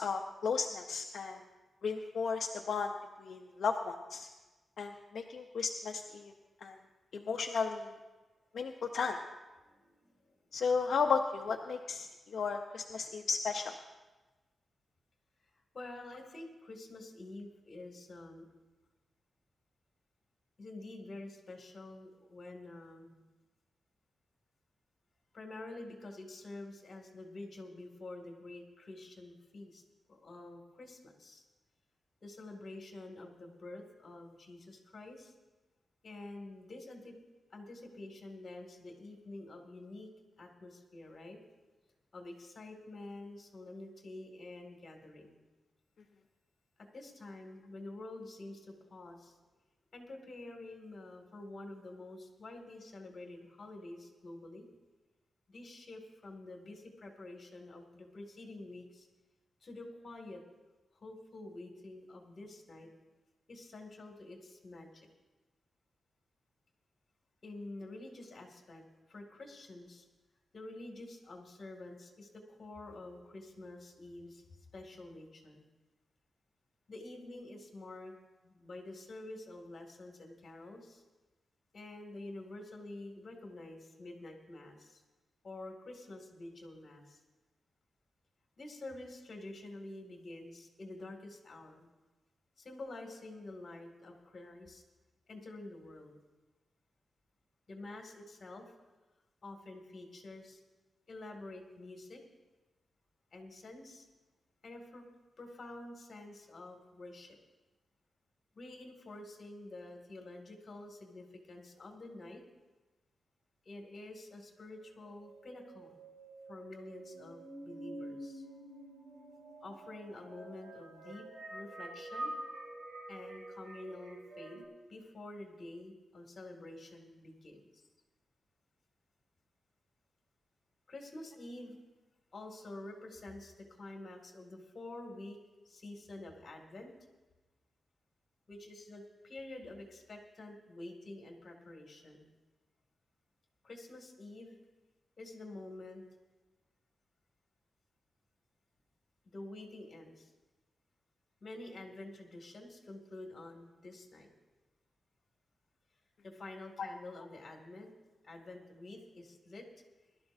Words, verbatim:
of closeness and reinforce the bond between loved ones and making Christmas Eve an emotionally meaningful time. So, how about you? What makes your Christmas Eve special? Well, I think Christmas Eve is um, is indeed very special when um, primarily because it serves as the vigil before the great Christian feast of Christmas, the celebration of the birth of Jesus Christ. And this antip- anticipation lends the evening of unique atmosphere, right? Of excitement, solemnity, and gathering. Mhm. At this time, when the world seems to pause and preparing uh, for one of the most widely celebrated holidays globally, this shift from the busy preparation of the preceding weeks to the quiet, hopeful waiting of this night is central to its magic. In the religious aspect, for Christians, the religious observance is the core of Christmas Eve's special nature. The evening is marked by the service of lessons and carols, and the universally recognized Midnight Mass, or Christmas Vigil Mass. This service traditionally begins in the darkest hour, symbolizing the light of Christ entering the world. The Mass itself often features elaborate music, incense, and a pro- profound sense of worship, reinforcing the theological significance of the night. It is a spiritual pinnacle for millions of believers, offering a moment of deep reflection and communal faith before the day of celebration begins. Christmas Eve also represents the climax of the four week season of Advent, which is a period of expectant waiting and preparation. Christmas Eve is the moment the waiting ends. Many Advent traditions conclude on this night. The final candle of the Advent, Advent wreath is lit,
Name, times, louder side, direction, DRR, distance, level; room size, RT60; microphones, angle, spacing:
voice 1, 0.0-1.4 1.8-2.9 3.2-4.3 4.8-6.3 6.6-6.8 7.1-7.9 8.5-9.2 10.5-13.7 156.8-156.9, left 5 dB, 70° left, 2 dB, 0.7 m, -34 dB
voice 2, 9.6-10.4 15.4-18.4 20.6-23.2 25.3-29.8 30.1-31.4 32.2-35.3 36.0-37.1 37.5-40.1 40.4-41.4 42.1-45.4 46.8-49.4 49.9-54.7 55.5-59.1 59.6-60.4 61.0-62.9 63.5-65.1 67.4-70.0 70.5-74.4 74.7-75.6 76.9-78.1 78.4-81.0 81.7-85.0 85.4-87.2 88.6-91.9 92.6-94.8 95.3-96.2 97.7-98.6 99.4-100.6 101.1-102.2 103.3-104.1 104.6-105.0 105.4-107.4 108.5-112.4 113.6-116.0 116.5-118.4 119.6-122.3 123.1-124.6 124.9-127.7 130.9-131.8 132.3-135.4 135.7-136.9 138.5-142.3 143.6-144.6 145.2-146.0 149.2-150.3 151.4-154.3 156.2-157.9 158.2-159.7, left 2 dB, 45° left, 2 dB, 2.2 m, -48 dB
sound 1, 115.0-124.6, right 1 dB, 80° right, 4.5 m, -47 dB
21.0 x 12.0 x 2.6 m, 1.2 s
wide cardioid pair, 130°, 0 cm